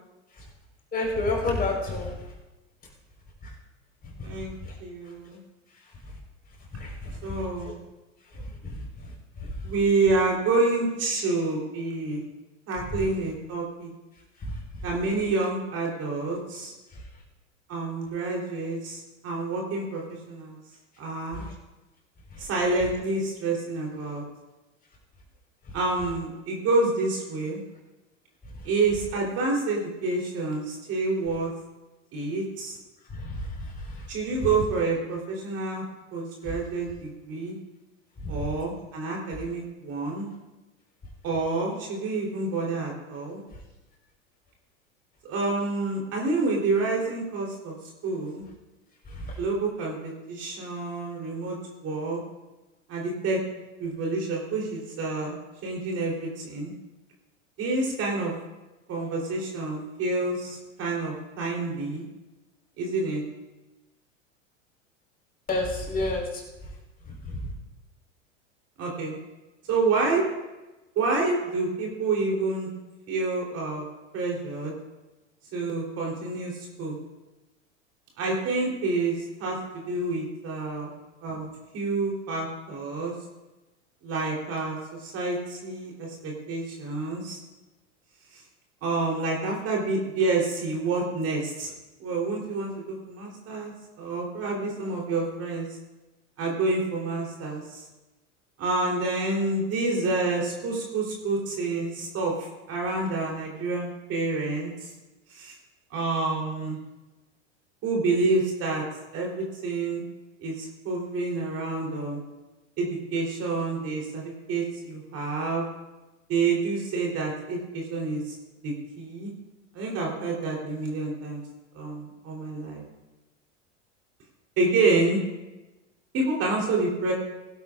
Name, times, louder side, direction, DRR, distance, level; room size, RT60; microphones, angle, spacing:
voice 1, 0.9-2.1 6.8-7.1 8.6-8.7 14.4-14.5 33.2-33.4 65.5-66.2, left 2 dB, 25° left, -2 dB, 4.4 m, -27 dB
voice 2, 4.2-4.5 4.8-5.4 7.2-7.8 9.6-12.2 12.7-13.9 14.8-16.7 17.7-20.0 20.3-20.6 21.0-21.4 22.4-24.2 25.7-27.6 28.6-31.5 32.1-32.8 34.1-35.8 36.1-37.6 38.3-40.3 41.2-43.4 45.2-47.7 48.0-48.4 49.4-51.6 51.8-52.2 52.9-53.4 53.8-55.4 55.6-56.7 57.6-58.3 58.9-62.1 62.8-63.2 68.8-69.2 69.7-70.2 71.0-72.7 73.1-73.8 74.1-74.7 75.5-77.0 78.2-80.9 81.2-81.5 81.7-83.1 84.0-87.4 88.3-88.4 88.8-91.7 92.0-95.7 96.4-97.8 98.6-104.9 105.3-105.6 105.9-106.8 107.8-108.8 109.1-110.0 110.4-112.2 112.8-115.6 116.3-118.4 118.6-119.3 119.7-121.4 121.7-122.8 124.6-125.2 126.1-127.1, right 3 dB, 40° right, -1 dB, 3.6 m, -28 dB
21.0 x 12.0 x 2.5 m, 1.1 s
figure-of-eight pair, 85°, 38 cm